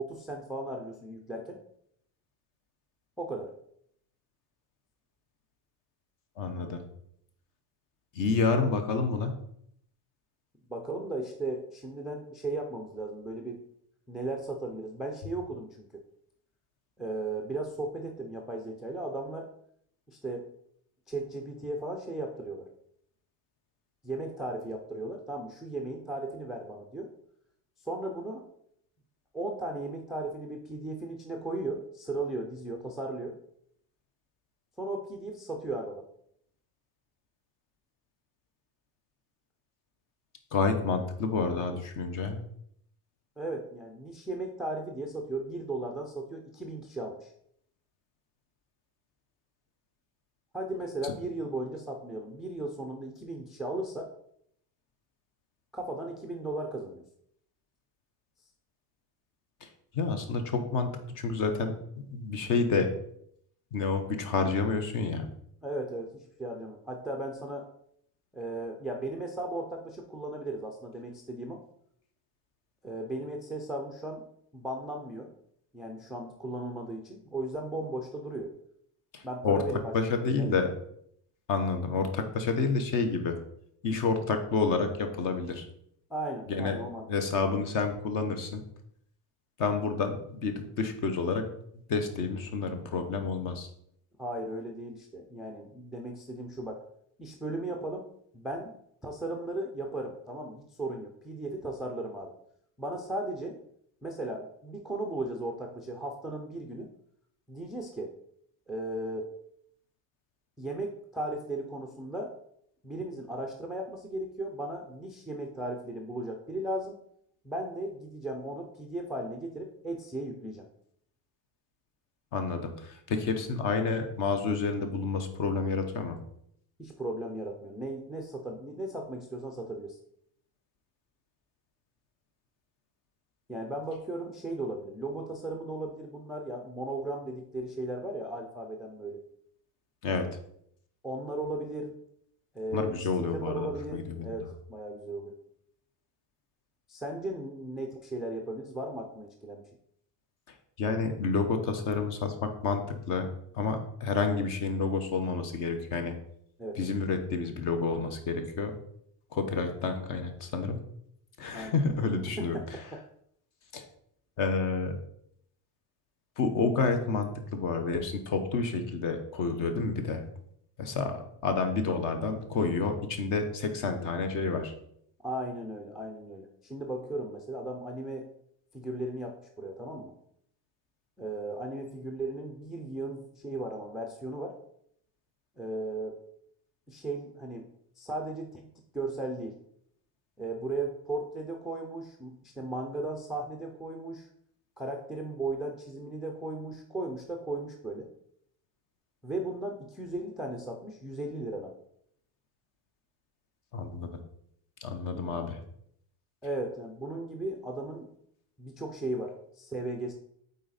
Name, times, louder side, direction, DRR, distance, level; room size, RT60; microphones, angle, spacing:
voice 1, 0.0-1.6 3.2-3.5 10.7-13.6 14.1-16.0 17.0-19.5 20.1-20.5 21.1-22.7 24.0-27.1 27.8-28.5 29.3-33.4 34.8-36.1 43.4-47.3 50.5-54.1 55.7-57.0 65.6-67.7 68.3-71.6 72.8-74.2 74.5-75.3 75.7-78.5 79.2-80.6 86.1-87.1 94.2-96.8 97.2-98.1 98.3-98.7 99.0-102.3 102.8-103.6 104.0-106.9 107.5-108.1 108.7-109.3 110.6-112.3 112.8-117.0 117.4-120.7 126.8-130.0 133.5-139.2 141.0-142.0 142.5-145.3 146.9-149.7 156.6-156.8 161.5-161.8 162.4-163.0 175.2-178.3 178.7-180.1 181.2-184.5 185.6-186.2 186.9-187.7 188.0-189.5 190.4-194.3 194.8-198.1 199.2-201.7 206.4-208.1 208.6-210.1, right 2 dB, ahead, 1 dB, 0.3 m, -36 dB
voice 2, 6.4-6.8 8.1-9.3 40.5-42.4 59.6-59.7 59.9-61.7 62.1-62.9 63.7-65.3 79.1-79.6 79.9-80.7 81.5-83.4 83.8-85.7 86.5-86.8 87.1-88.6 89.6-91.4 91.9-93.7 122.3-126.2 140.0-140.3 142.7-144.3 150.8-153.3 153.5-156.2 156.8-158.8 159.3-160.8 161.4-162.6 163.7-163.8 164.4-165.0 166.4-170.3 170.8-174.7 203.7-204.1 204.8-205.6, left 4 dB, 50° left, 7 dB, 1.1 m, -29 dB
8.5 x 4.0 x 4.1 m, 0.70 s
cardioid pair, 160°, 41 cm